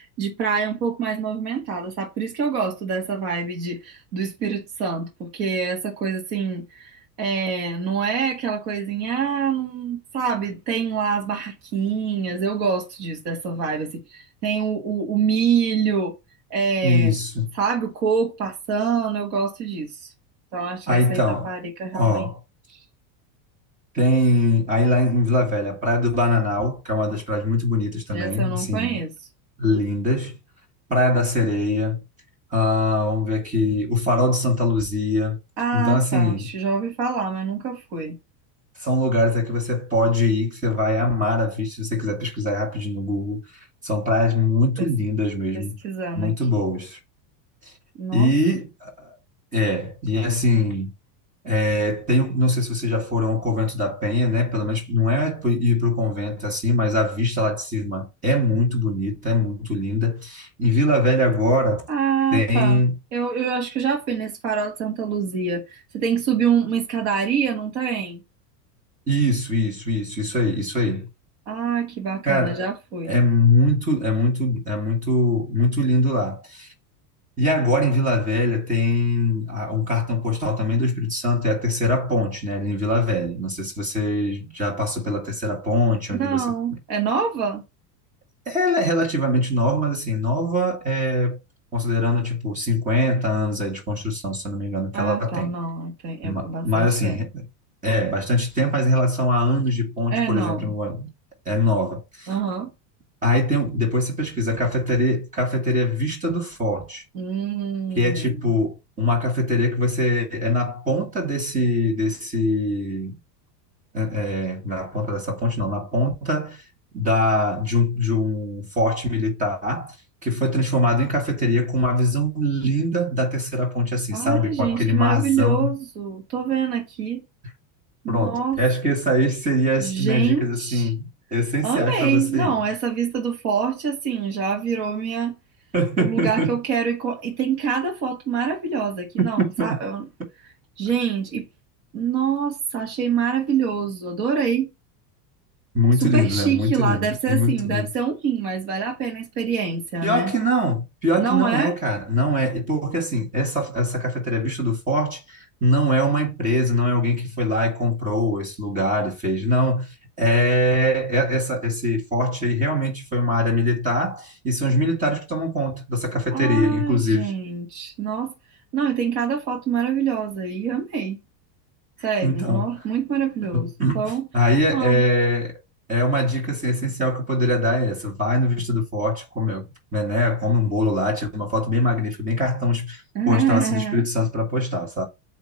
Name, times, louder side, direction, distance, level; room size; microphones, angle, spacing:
voice 1, 0.0-16.1 16.5-17.1 17.5-20.1 20.5-22.3 22.7-22.8 28.1-29.1 35.6-38.2 44.8-44.9 45.5-46.3 48.0-48.3 61.9-62.8 63.1-68.2 71.5-73.1 86.1-87.6 94.9-97.2 100.1-100.7 102.3-102.7 107.1-108.5 124.1-127.2 128.0-128.6 129.8-130.9 131.6-135.3 136.0-140.0 140.8-141.4 141.9-144.7 146.0-150.3 151.2-151.8 166.3-168.3 168.7-171.2 172.0-173.7 173.9-174.3 174.7-175.0 183.1-184.0, right 6 dB, 40° right, 1.5 m, -25 dB
voice 2, 16.8-17.5 20.9-21.5 21.9-22.4 23.9-29.0 29.6-30.4 30.9-32.0 32.5-35.4 35.7-36.5 38.8-43.4 43.8-45.8 46.2-47.0 48.1-49.2 49.5-50.9 51.4-61.9 62.3-62.9 69.1-71.1 72.3-72.6 73.1-76.7 77.4-86.4 88.5-91.4 91.7-95.5 96.2-97.3 97.8-101.1 101.5-102.3 103.2-107.0 108.0-113.2 113.9-116.6 116.9-120.0 120.2-125.7 128.1-132.6 135.7-136.6 139.4-139.8 145.7-147.9 150.0-167.3 172.2-172.6 173.5-175.5 175.9-179.6 179.9-185.0, left 1 dB, 15° right, 1.6 m, -22 dB
8.1 x 3.0 x 4.1 m
supercardioid pair, 175°, 50 cm